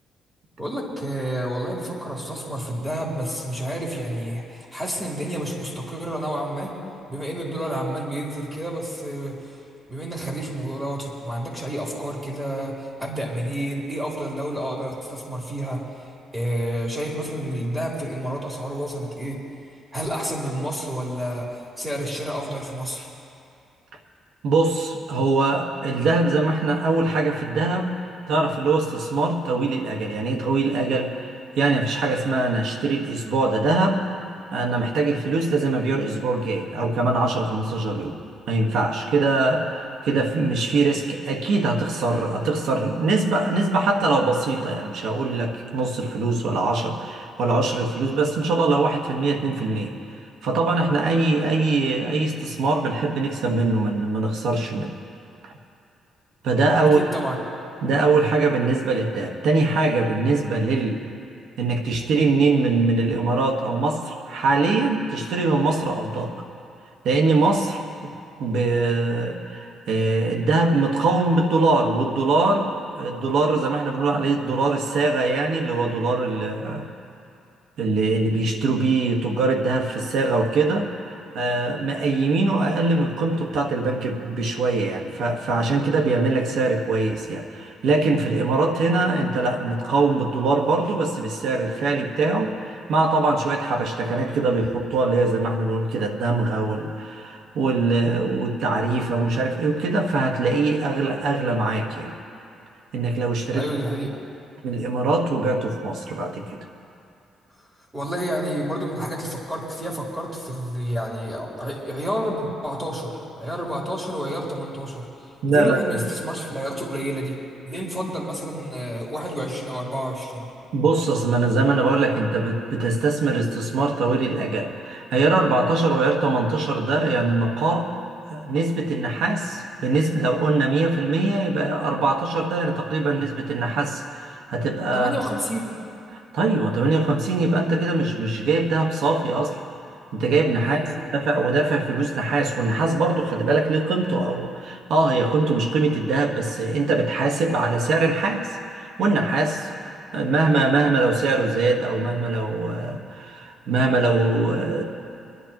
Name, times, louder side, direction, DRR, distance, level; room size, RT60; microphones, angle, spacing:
voice 1, 0.6-6.7 7.1-9.3 9.9-15.8 16.3-19.4 19.9-23.1 56.9-57.4 103.5-104.2 107.9-115.1 115.5-117.3 117.6-120.4 134.9-135.7 140.6-141.0, equal, 10° right, -4 dB, 3.6 m, -29 dB
voice 2, 24.4-27.9 28.3-34.0 34.5-38.2 38.5-49.9 50.4-54.9 55.4-55.5 56.4-57.0 57.8-61.0 61.6-66.4 67.0-68.1 68.4-76.9 77.8-102.1 102.9-103.7 104.6-106.6 115.4-115.8 120.7-127.9 128.3-135.1 136.1-139.6 140.1-148.5 148.7-149.7 150.1-154.8, right 3 dB, 75° right, 3 dB, 1.5 m, -22 dB
24.5 x 11.0 x 3.0 m, 2.6 s
cardioid pair, 90°, 0 cm